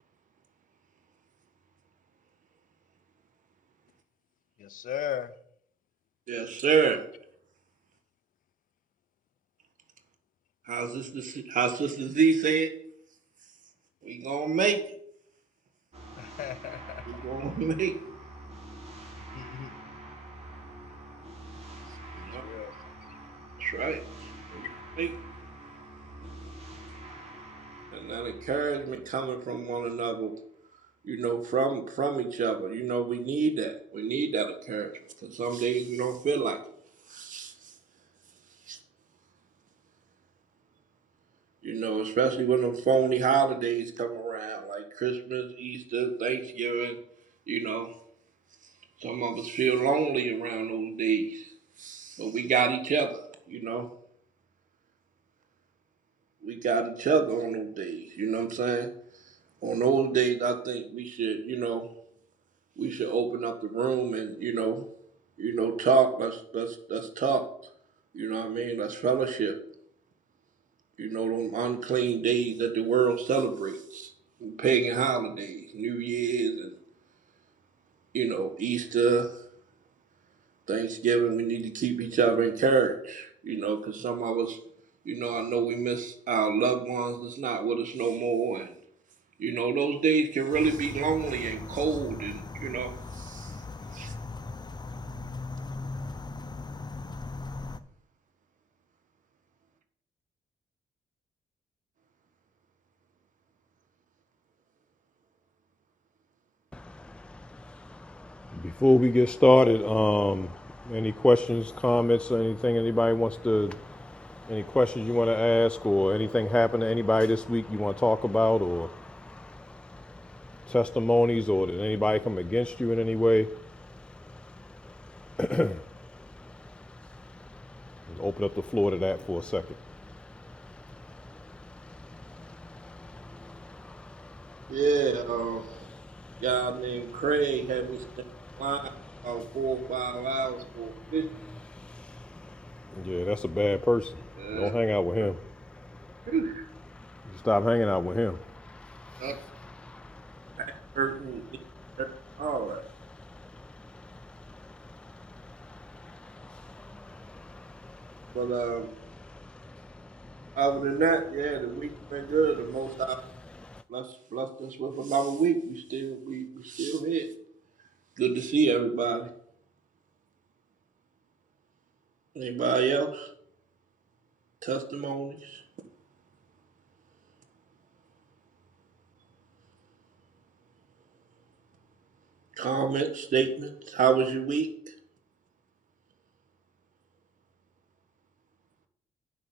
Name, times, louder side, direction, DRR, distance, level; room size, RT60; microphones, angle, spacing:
voice 1, 4.6-5.3 16.2-17.0 19.3-19.8 22.4-22.7, left 10 dB, 70° left, 15 dB, 0.7 m, -36 dB
voice 2, 6.3-7.0 10.7-12.7 14.0-14.8 17.1-17.9 22.1-22.4 23.6-24.6 25.0-25.1 27.9-30.3 31.0-36.6 37.1-37.5 38.7-38.8 41.6-47.0 47.5-47.9 49.0-51.5 51.8-53.9 56.4-58.9 59.6-61.9 62.8-64.8 65.4-67.4 68.1-69.6 71.0-74.1 74.4-76.8 78.1-79.3 80.7-84.6 85.0-88.7 89.4-93.5 93.9-94.1 134.7-135.8 136.4-138.0 138.6-138.8 139.2-141.3 144.4-144.7 146.3-146.6 149.2-149.3 150.9-151.4 152.0-152.1 152.4-152.8 158.3-158.9 160.6-163.2 163.9-167.3 168.2-169.3 172.3-173.3 174.6-175.6 182.6-184.9, right 5 dB, 65° right, 9 dB, 1.5 m, -28 dB
sound 1, 15.9-30.3, right 1 dB, 45° right, 3.7 m, -46 dB
sound 2, 90.5-97.8, left 3 dB, 30° left, 1.0 m, -39 dB
voice 3, 106.7-134.8 135.5-136.5 137.1-137.3 137.9-139.6 140.1-146.3 146.9-151.0 151.6-160.6 161.7-162.3 163.0-163.2 163.5-163.8, left 1 dB, 10° left, 12 dB, 0.5 m, -29 dB
9.8 x 5.9 x 7.0 m, 0.64 s
supercardioid pair, 60°, 14 cm